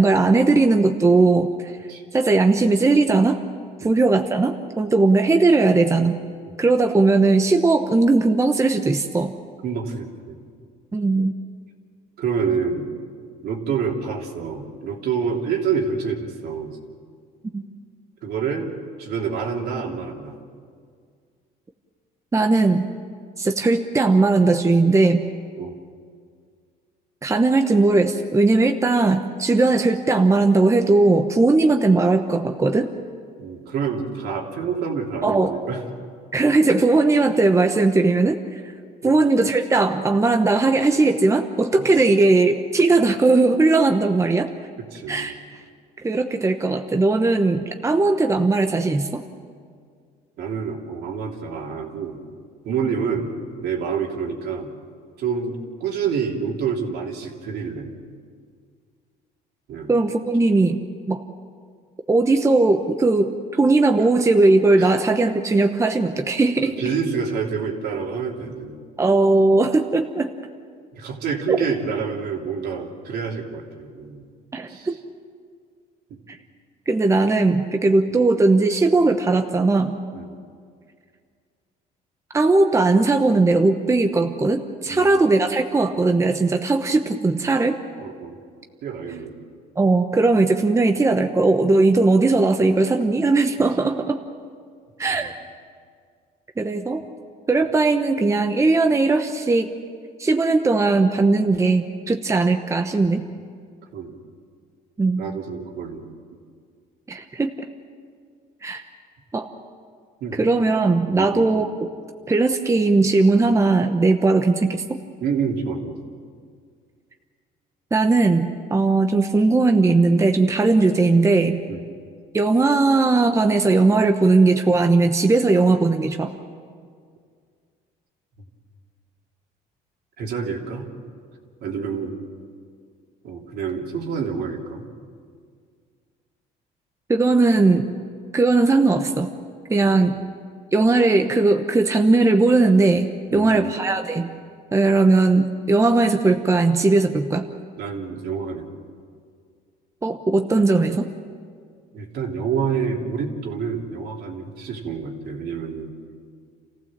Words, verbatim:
그걸 안 해드리는 것도 살짝 양심이 찔리잖아? 불효 같잖아? 그럼 또 뭔가 해드려야 되잖아. 그러다 보면은 십억 은근 금방 쓸 수도 있어. 금방 쓰겠다. 음, 그러면은 로또를 받았어. 로또 일정이 결정이 됐어. 그거를 주변에 말한다, 안 말한다. 나는 진짜 절대 안 말한다 주의인데, 어, 가능할지 모르겠어. 왜냐면 일단 주변에 절대 안 말한다고 해도 부모님한테 말할 것 같거든? 음, 그러면 다 세상 사람들이 다 알고 어, 있을까? 그럼 이제 부모님한테 말씀드리면은 부모님도 절대 안, 안 말한다 하게 하시겠지만 어떻게든 이게 티가 나고 흘러간단 말이야? 그치. 그렇게 될 것 같아. 너는 아무한테도 안 말할 자신 있어? 나는 어, 아무한테도 안 하고 부모님은 내 마음이 그러니까 좀 꾸준히 용돈을 좀 많이씩 드릴래. 그냥 그럼 부모님이 막 어디서 그 돈이나 모으지 왜 이걸 나 자기한테 주냐고 하시면 어떡해? 비즈니스가 잘 되고 있다라고 하면 되지. 어, 갑자기 큰 게 나가면은 뭔가 그래야 하실 것 같아요. 근데 나는 그렇게 로또든지 십억을 받았잖아. 음, 아무것도 안 사고는 내가 못 베길 것 같거든? 차라도 내가 살 것 같거든. 내가 진짜 타고 싶었던 차를. 어, 어, 뛰어나겠네. 어, 그러면 이제 분명히 티가 날 거야. 어, 너 이 돈 어디서 나서 이걸 샀니? 하면서. 그래서, 그럴 바에는 그냥 일 년에 일억씩 십오 년 동안 받는 게 좋지 않을까 싶네. 그럼 음. 나도 좀 그걸로. 어, 응, 그러면 응, 나도 밸런스 게임 질문 하나 내봐도 괜찮겠어? 응, 응, 좋아, 좋아. 나는, 어, 좀 궁금한 게 있는데, 좀 다른 주제인데, 응. 영화관에서 영화를 보는 게 좋아? 아니면 집에서 영화 보는 게 좋아? 대작일까? 아니면 어, 그냥 소소한 영화일까? 그거는, 그거는 상관없어. 그냥 영화를, 그거, 그 장르를 모르는데 영화를 응. 봐야 돼. 그러면 영화관에서 볼 거야? 아니면 집에서 볼 거야? 난 영화관에 어, 어떤 점에서? 일단 영화의 몰입도는 영화관이 확실히 좋은 것 같아요. 왜냐면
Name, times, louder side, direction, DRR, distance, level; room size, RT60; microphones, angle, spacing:
voice 1, 0.0-1.7 2.1-3.4 3.8-6.2 6.6-9.3 10.9-11.3 17.5-17.6 22.3-22.8 23.4-25.2 27.2-32.9 35.2-35.5 36.3-38.6 39.0-44.5 45.1-45.4 46.0-49.2 59.9-60.8 61.1-61.2 62.1-66.7 69.0-70.3 71.5-71.6 74.5-75.0 76.9-79.9 82.3-87.8 89.8-94.2 95.0-95.4 96.6-97.0 97.5-99.7 100.2-103.2 105.0-105.2 107.1-107.5 108.6-108.8 109.3-109.5 110.4-111.9 112.3-115.0 117.9-121.6 122.3-126.3 137.1-137.8 138.3-139.3 139.7-140.2 140.7-144.3 144.7-147.5 150.0-151.1, right 3 dB, 15° right, 5 dB, 1.0 m, -18 dB
voice 2, 9.6-10.4 12.2-12.9 13.4-16.8 18.2-18.7 19.0-20.4 25.6-25.8 33.4-35.8 39.0-39.1 44.9-45.3 50.4-52.2 52.6-53.3 53.6-54.7 55.2-57.9 59.7-59.9 64.8-64.9 66.6-68.8 70.9-74.3 74.7-75.0 76.1-76.2 80.1-80.3 84.8-85.3 88.0-88.4 88.8-89.3 95.0-95.3 102.9-103.0 103.9-104.2 105.2-106.0 110.2-110.4 111.1-111.5 115.2-116.0 121.7-121.8 130.2-130.9 131.6-132.2 133.2-134.9 139.8-140.1 143.3-143.8 147.8-148.7 151.9-155.9, right 6 dB, 70° right, 0 dB, 3.1 m, -27 dB
28.0 x 15.5 x 7.5 m, 2.1 s
cardioid pair, 110°, 17 cm